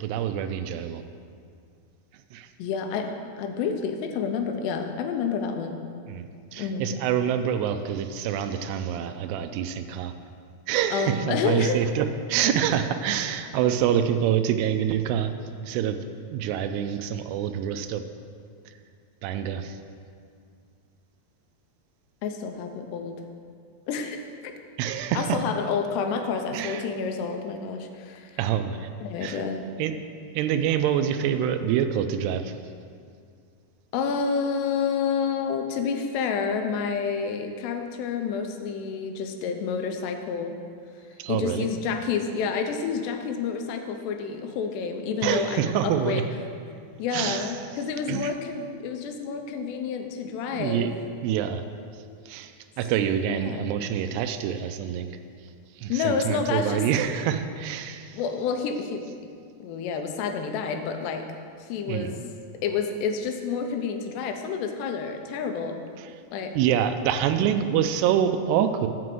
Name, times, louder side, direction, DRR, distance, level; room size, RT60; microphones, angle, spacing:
voice 1, 0.0-1.0 2.3-2.5 6.1-10.1 10.7-15.3 15.6-16.0 16.3-18.0 19.2-19.8 24.8-25.4 26.5-26.9 27.2-27.3 28.4-28.9 29.2-29.4 29.8-30.0 30.4-32.5 41.2-41.7 45.2-46.2 47.1-47.5 48.1-48.3 50.5-50.9 51.2-51.6 52.3-52.5 52.8-55.1 55.8-58.2 61.9-62.1 66.0-66.1 66.5-68.9, right 9 dB, 85° right, 9 dB, 2.6 m, -26 dB
voice 2, 2.6-5.9 6.6-6.9 10.9-11.8 12.5-12.6 22.2-23.2 23.9-24.5 25.1-28.4 29.0-29.6 33.9-40.6 41.3-46.2 47.0-50.9 53.4-53.7 55.9-56.8 58.1-59.0 59.6-61.3 61.6-62.3 62.6-65.8 66.3-66.6, left 5 dB, 85° left, 5 dB, 2.9 m, -29 dB
7.7 x 6.0 x 7.6 m, 2.3 s
omnidirectional pair, 4.8 m